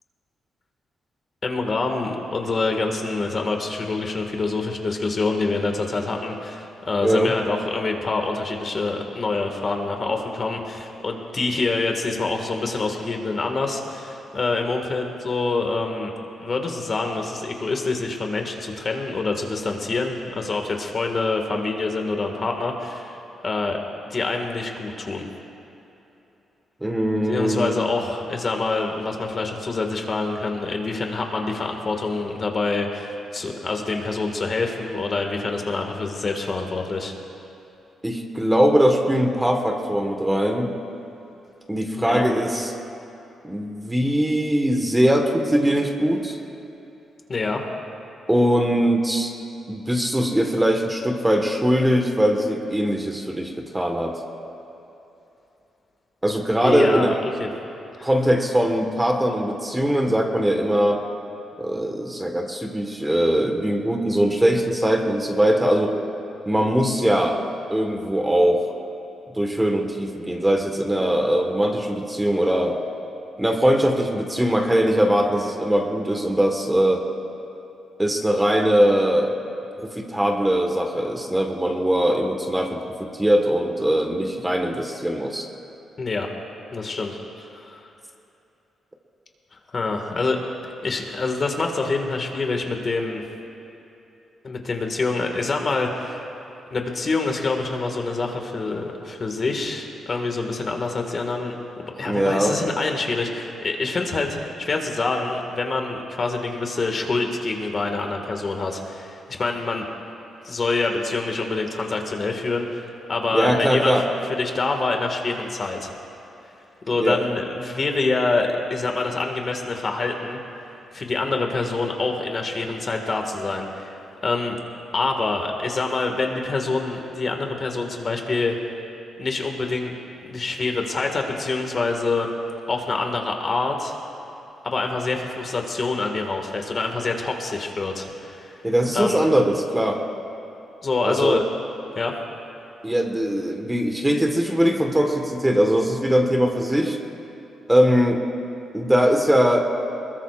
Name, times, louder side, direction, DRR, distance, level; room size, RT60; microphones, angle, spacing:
voice 1, 1.4-16.1 16.4-23.2 23.4-23.8 24.1-25.3 27.3-37.2 42.0-42.3 47.3-47.6 56.6-57.5 58.0-58.1 86.0-86.3 86.7-87.8 89.7-93.2 94.4-96.2 96.7-109.9 110.5-115.9 116.9-120.4 120.9-123.9 124.2-124.6 124.9-128.6 129.2-129.9 130.2-132.3 132.7-133.9 134.6-138.5 138.9-139.3 140.8-141.4 142.0-142.1, left 3 dB, 40° left, 3 dB, 1.8 m, -26 dB
voice 2, 7.0-7.3 26.8-27.7 38.0-40.7 41.7-42.7 43.4-46.4 48.3-49.3 49.7-54.2 56.2-57.2 58.0-61.0 61.6-66.0 66.5-67.4 67.7-68.7 69.3-72.8 73.4-77.1 78.0-79.3 79.8-85.5 102.0-102.6 113.3-114.0 117.0-117.2 138.6-140.0 141.0-141.4 142.8-147.0 147.7-148.2 148.7-149.7, equal, 10° right, 3 dB, 1.4 m, -21 dB
22.5 x 21.0 x 2.5 m, 2.9 s
cardioid pair, 90°, 0 cm